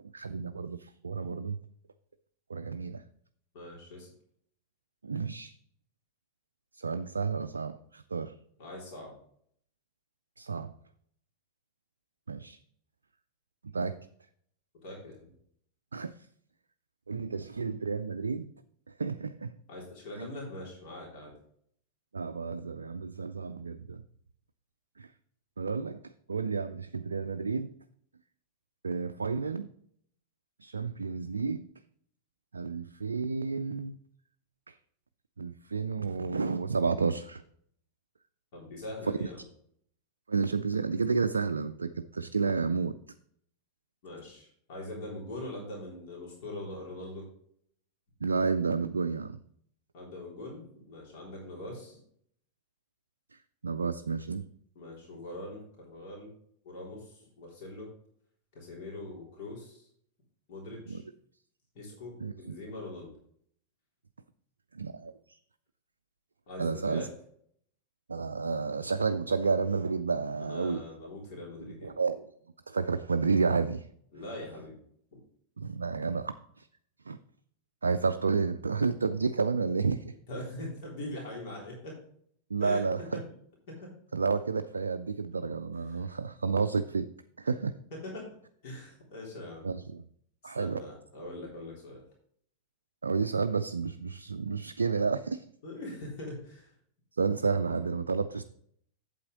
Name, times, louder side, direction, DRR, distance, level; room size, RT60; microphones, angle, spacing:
voice 1, 0.0-1.6 2.5-3.0 5.0-5.6 6.7-8.3 10.4-10.7 12.3-12.6 13.7-14.0 15.9-16.1 17.1-18.5 18.9-19.5 20.2-20.3 22.1-24.0 25.0-25.1 25.6-27.7 28.8-29.7 30.6-31.7 32.5-34.0 34.7-34.8 35.4-37.4 40.3-43.0 48.2-49.4 53.3-54.5 60.9-61.0 62.2-62.6 64.7-65.4 66.6-67.1 68.1-70.8 71.6-72.3 72.7-73.9 75.6-76.7 77.1-77.2 77.8-80.1 82.5-83.2 84.1-87.1 87.4-87.7 89.6-90.1 90.4-90.8 93.0-95.4 97.2-98.4, right 5 dB, 75° right, 8 dB, 0.4 m, -31 dB
voice 2, 3.5-4.1 8.6-9.2 14.8-15.3 19.7-21.3 38.5-39.4 44.0-47.2 49.9-52.0 54.8-56.3 56.6-57.9 58.5-59.9 60.5-61.0 61.7-63.1 66.5-67.1 70.4-71.9 74.1-74.8 80.3-81.9 82.6-82.8 83.7-83.9 88.0-88.2 88.6-89.7 90.4-92.0 95.6-96.7, left 1 dB, 50° left, -3 dB, 3.7 m, -42 dB
8.6 x 7.5 x 3.9 m, 0.64 s
figure-of-eight pair, 90°, 0 cm